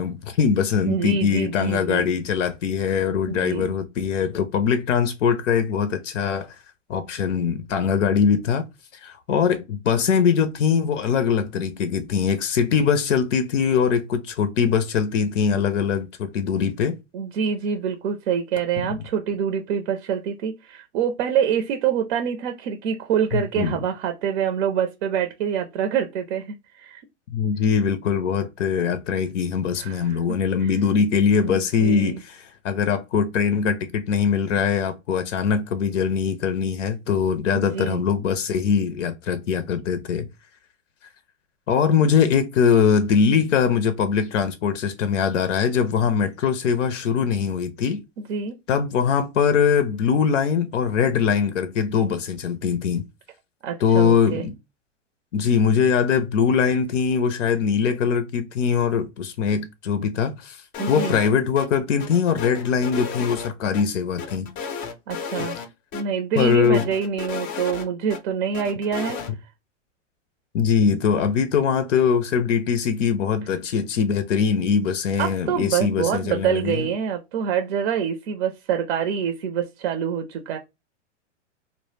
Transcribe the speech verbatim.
जी बसंती जी की जी टांगा जी। गाड़ी चलाती है और वो ड्राइवर जी होती है, तो पब्लिक ट्रांसपोर्ट का एक बहुत अच्छा ऑप्शन टांगा गाड़ी भी था। और बसें भी जो थीं वो अलग अलग तरीके की थीं, एक सिटी बस चलती थी और एक कुछ छोटी बस चलती थी अलग अलग छोटी दूरी पे। जी जी, बिल्कुल सही कह रहे हैं आप, छोटी दूरी पे ही बस चलती थी। वो पहले एसी तो होता नहीं था, खिड़की खोल करके हम्म। हवा खाते हुए हम लोग बस पे बैठ के यात्रा करते थे। जी बिल्कुल, बहुत यात्राएं की हैं बस में हम लोगों ने, लंबी दूरी के लिए बस ही। जी अगर आपको ट्रेन का टिकट नहीं मिल रहा है, आपको अचानक कभी जर्नी करनी है, तो जी ज्यादातर हम लोग बस से ही यात्रा किया करते थे। और मुझे एक अ, दिल्ली का मुझे पब्लिक ट्रांसपोर्ट सिस्टम याद आ रहा है, जब वहाँ मेट्रो सेवा शुरू नहीं हुई थी, जी। तब वहाँ पर ब्लू लाइन और रेड लाइन करके दो बसें चलती थी। तो अच्छा, ओके। जी मुझे याद है, ब्लू लाइन थी वो शायद नीले कलर की थी, और उसमें एक जो भी था वो जी। प्राइवेट हुआ करती थी, और रेड लाइन जो थी वो सरकारी सेवा थी। अच्छा, नहीं दिल्ली में पर गई नहीं हूँ तो मुझे तो नहीं आइडिया है। जी, तो अभी तो वहाँ तो सिर्फ डीटीसी की बहुत अच्छी अच्छी बेहतरीन ई बसें, अब तो बस एसी बसें बहुत चलने बदल लगी गई हैं। हैं, अब तो हर जगह एसी बस, सरकारी एसी बस चालू हो चुका है।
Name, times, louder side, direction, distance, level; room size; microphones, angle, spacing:
voice 1, 0.0-6.6 6.9-8.6 9.0-17.0 23.3-23.8 27.3-40.3 41.7-48.0 48.7-53.0 53.8-54.5 55.3-64.5 65.4-65.5 66.4-66.9 70.5-76.9, left 6 dB, 85° left, 0.5 m, -22 dB
voice 2, 0.9-2.1 3.3-3.7 17.1-27.0 29.8-30.7 31.5-32.2 37.5-38.0 48.2-48.5 53.6-54.5 60.8-61.2 65.1-65.6 65.9-69.2 75.2-80.6, right 8 dB, 60° right, 0.5 m, -26 dB
sound 1, 60.7-61.3 61.5-61.7 62.0-63.8 64.2-65.7 65.9-66.0 66.4-68.2 68.5-69.3, left 6 dB, 25° left, 0.4 m, -33 dB
2.1 x 2.0 x 3.1 m
hypercardioid pair, 115°, 36 cm